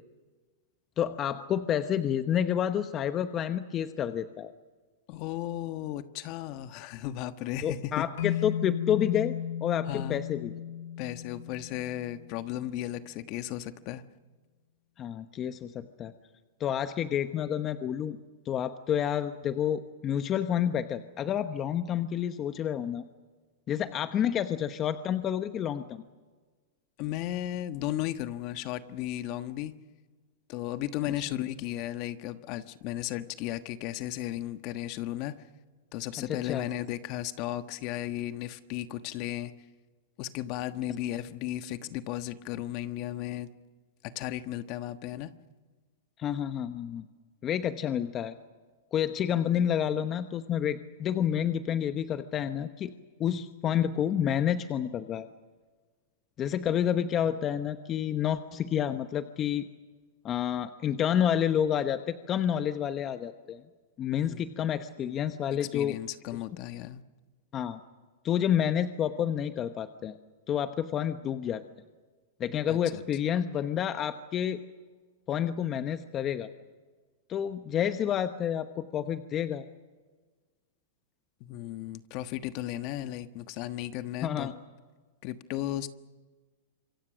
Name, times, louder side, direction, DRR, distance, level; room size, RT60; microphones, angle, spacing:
voice 1, 1.0-4.5 7.6-9.3 9.6-10.5 15.0-16.1 16.6-18.2 18.4-23.0 23.7-26.0 36.3-36.7 46.2-47.1 47.4-48.4 48.9-52.9 53.2-55.3 56.4-59.7 60.2-63.6 64.0-66.0 67.5-67.8 68.2-70.2 70.5-71.6 72.4-74.6 75.3-76.5 77.3-79.6 84.2-84.5, left 9 dB, 30° left, 9 dB, 1.0 m, -29 dB
voice 2, 5.1-8.1 9.9-10.2 11.0-14.0 27.0-29.7 30.5-35.4 35.9-39.5 40.2-43.5 44.0-45.3 64.1-64.4 65.6-67.0 72.7-73.0 81.4-84.5 85.2-85.9, left 13 dB, 45° left, 10 dB, 1.3 m, -35 dB
sound 1, 8.2-12.5, left 9 dB, 65° left, 0.8 m, -35 dB
26.5 x 24.0 x 6.3 m, 1.4 s
hypercardioid pair, 130°, 0 cm